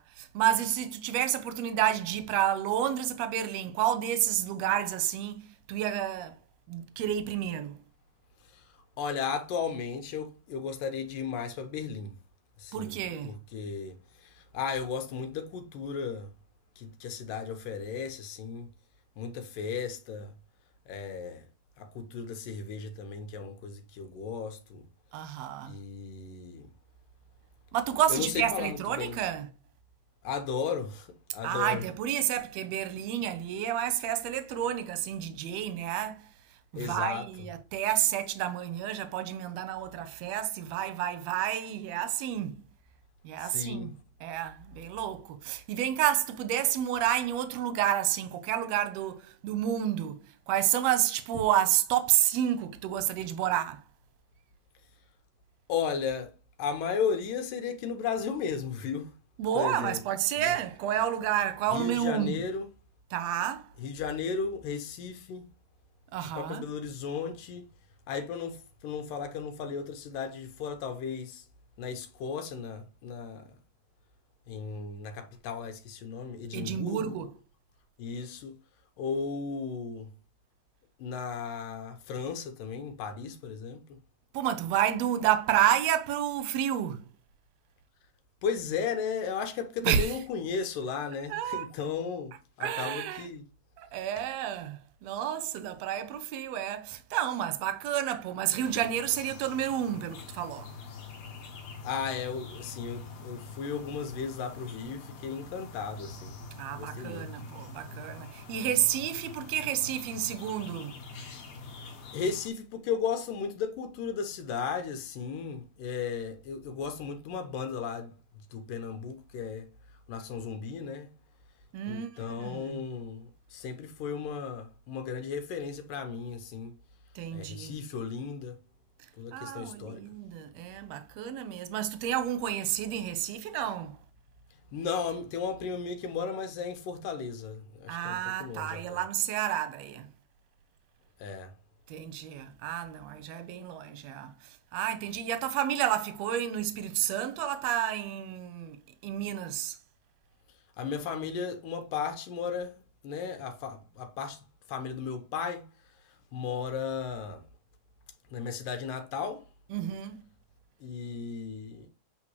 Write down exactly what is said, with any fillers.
Mas se tu tivesse a oportunidade de ir pra Londres ou pra Berlim, qual desses lugares, assim, tu ia querer ir primeiro? Olha, atualmente eu, eu gostaria de ir mais pra Berlim. Assim, por quê? Porque, ah, eu gosto muito da cultura que, que a cidade oferece, assim, muita festa, é, a cultura da cerveja também, que é uma coisa que eu gosto. Aham. E... Mas tu gosta de festa eletrônica? Adoro, adoro. Ah, então é por isso, é, porque Berlim ali é mais festa eletrônica, assim, D J, né? Vai Exato. Até às sete da manhã, já pode emendar na outra festa e vai, vai, vai, e é assim. E é Sim. assim, é, bem louco. E vem cá, se tu pudesse morar em outro lugar, assim, qualquer lugar do, do mundo, quais são as, tipo, as top cinco que tu gostaria de morar? Olha, a maioria seria aqui no Brasil mesmo, viu? Boa, mas pode ser. Qual é o lugar? Qual é o número um? Rio de Janeiro. Tá. Rio de Janeiro, Recife, Aham. Belo Horizonte. Aí pra não, pra não falar que eu não falei outra cidade de fora, talvez na Escócia, na, na, em, na capital lá, esqueci o nome. Edimburgo. Edimburgo. Isso. Ou na França também, em Paris, por exemplo. Pô, mas tu vai do, da praia pro frio. Pois é, né? Eu acho que é porque eu também não conheço lá, né? Então, acaba que... É, nossa, da praia pro frio, é. Não, mas bacana, pô. Mas Rio de Janeiro seria o teu número um, pelo que tu falou. Ah, é, eu, assim, eu, eu fui algumas vezes lá pro Rio e fiquei encantado, assim. Ah, bacana, pô, bacana. E Recife, por que Recife em segundo? Recife porque eu gosto muito da cultura da cidade, assim. É, eu, eu gosto muito de uma banda lá do Pernambuco, que é o Nação Zumbi, né? Hum. Então, sempre foi uma, uma grande referência pra mim, assim. Entendi. É, Recife, Olinda, toda a ah, questão histórica. Olinda. É, bacana mesmo. Mas tu tem algum conhecido em Recife, não? Não, tem uma prima minha que mora, mas é em Fortaleza. Acho ah, que é um tá. E é lá no Ceará, daí. É. Entendi. Ah, não, aí já é bem longe. É. Ah, entendi. E a tua família, ela ficou no Espírito Santo ou ela tá em, em Minas? A minha família, uma parte mora, né, a, fa, a parte da família do meu pai mora na minha cidade natal. Uhum. E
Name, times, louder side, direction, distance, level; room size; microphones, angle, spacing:
voice 1, 0.0-6.4 6.7-7.8 12.7-13.3 25.1-25.7 27.7-29.5 31.4-36.3 36.7-42.6 43.2-43.9 44.2-53.8 59.4-62.4 63.1-63.7 66.1-66.6 76.5-77.3 84.3-87.0 89.8-90.1 91.3-91.7 92.6-93.3 93.8-100.7 106.6-111.0 121.7-122.8 127.1-127.8 129.3-134.0 137.9-140.1 141.9-148.8 149.0-149.8 159.7-160.2, right 11 dB, 70° right, 1.7 m, -30 dB
voice 2, 9.0-12.1 12.6-16.3 16.8-18.7 19.2-20.3 20.9-21.5 21.8-24.9 25.6-26.7 28.1-29.2 30.2-31.1 31.3-31.9 36.7-37.3 43.4-43.9 55.7-59.1 59.5-60.0 60.4-60.6 61.7-62.7 63.8-65.5 66.2-67.6 68.1-71.5 71.8-73.5 74.5-77.2 78.0-78.5 79.0-80.1 81.0-83.8 88.4-93.5 101.8-106.4 106.8-107.3 112.1-118.2 118.5-119.7 120.1-121.1 121.9-126.7 127.3-128.6 129.2-130.0 134.7-139.0 141.2-141.5 150.8-155.7 156.1-157.4 158.3-159.4 160.8-161.9, left 6 dB, 80° left, 2.7 m, -35 dB
sound 1, 98.6-112.5, left 3 dB, 55° left, 2.5 m, -45 dB
8.6 x 4.0 x 3.1 m
omnidirectional pair, 3.9 m